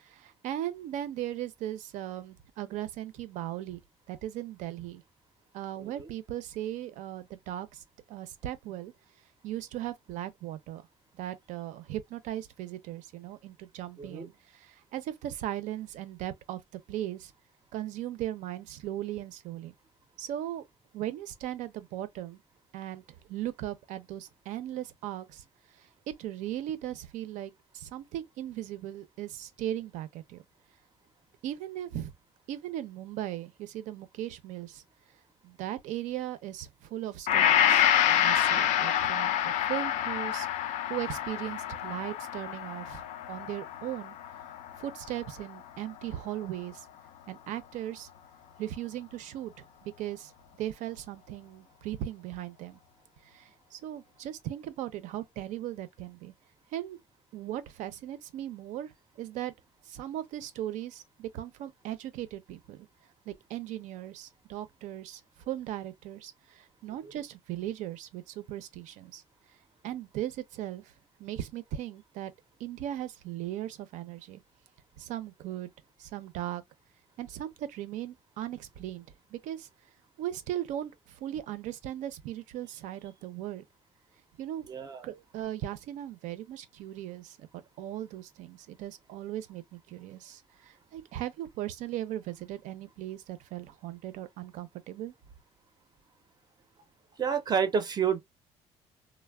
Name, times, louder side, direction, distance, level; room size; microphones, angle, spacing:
voice 1, 0.0-3.8 4.1-5.0 5.5-8.9 9.4-10.8 11.2-16.6 16.9-17.3 17.7-19.7 20.2-20.6 20.9-22.4 22.7-23.0 23.3-25.4 25.8-25.9 26.2-30.4 31.4-32.1 32.5-34.8 35.4-43.0 43.3-44.1 44.8-46.9 47.3-48.1 48.6-50.3 50.6-52.8 53.2-56.3 56.7-57.0 57.3-58.9 59.2-59.5 59.9-62.9 63.3-65.2 65.5-69.2 69.8-70.9 71.2-72.3 72.6-74.4 75.0-75.7 76.0-76.6 77.2-79.0 79.3-79.7 80.2-83.6 84.4-84.6 85.0-95.1, right 12 dB, 80° right, 0.5 m, -38 dB
voice 2, 14.0-14.3 84.7-85.0 97.2-98.2, right 7 dB, 35° right, 0.5 m, -29 dB
Gong, 37.3-45.6 46.0-46.1, left 10 dB, 85° left, 0.4 m, -27 dB
3.2 x 2.0 x 2.3 m
cardioid pair, 150°, 12 cm